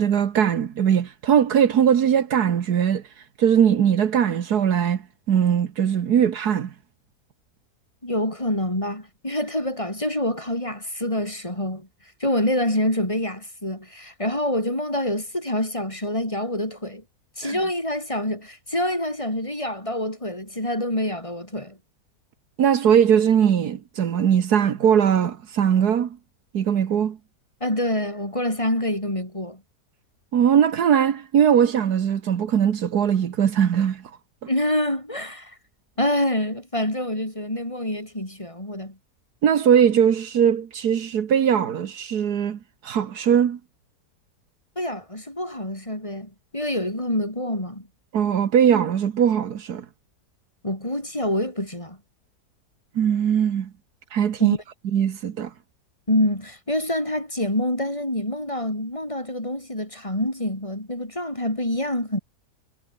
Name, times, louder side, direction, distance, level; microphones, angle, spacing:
voice 1, 0.0-3.0 3.4-5.0 5.3-6.7 17.4-17.5 22.6-26.2 26.5-27.2 30.3-34.0 39.4-43.6 48.1-49.8 52.9-53.7 54.1-54.6 54.9-55.5, right 8 dB, 70° right, 1.7 m, -20 dB
voice 2, 8.0-11.9 12.2-17.0 17.4-21.8 27.6-29.6 34.5-35.6 36.0-39.0 44.7-47.9 50.6-52.0 54.4-54.6 56.1-62.2, left 1 dB, 20° left, 4.9 m, -26 dB
omnidirectional pair, 1.7 m